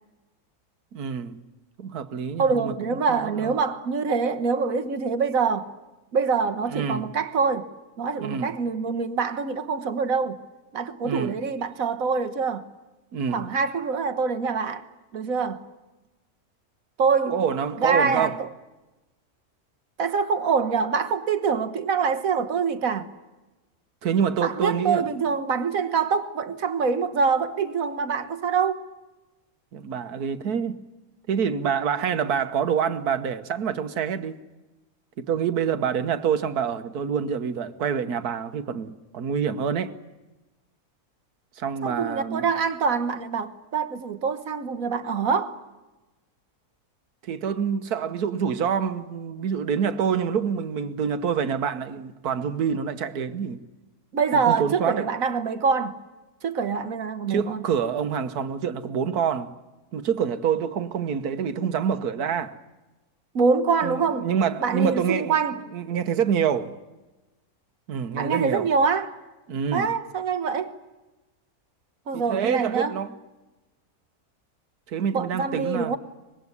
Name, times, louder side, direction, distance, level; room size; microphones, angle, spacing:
voice 1, 0.9-1.4 1.8-3.5 6.7-7.0 8.2-8.5 11.0-11.4 13.1-13.4 17.3-18.4 24.0-25.1 29.7-30.8 31.3-34.4 35.2-39.9 41.6-42.4 47.2-53.6 54.5-55.1 57.3-59.5 59.9-62.6 63.8-65.4 65.7-66.8 67.9-68.7 69.5-69.9 72.1-73.2 74.9-76.0, right 7 dB, 85° right, 1.7 m, -26 dB
voice 2, 2.4-5.7 6.1-7.7 8.0-10.4 10.7-12.6 13.3-14.9 15.1-15.6 17.0-17.4 17.8-18.5 20.0-23.1 24.4-28.9 41.8-45.6 54.1-56.0 56.4-57.6 63.4-64.3 64.6-65.6 68.1-69.1 69.7-70.8 72.1-73.0 75.1-76.0, right 5 dB, 65° right, 1.6 m, -25 dB
24.5 x 20.5 x 9.6 m
omnidirectional pair, 1.6 m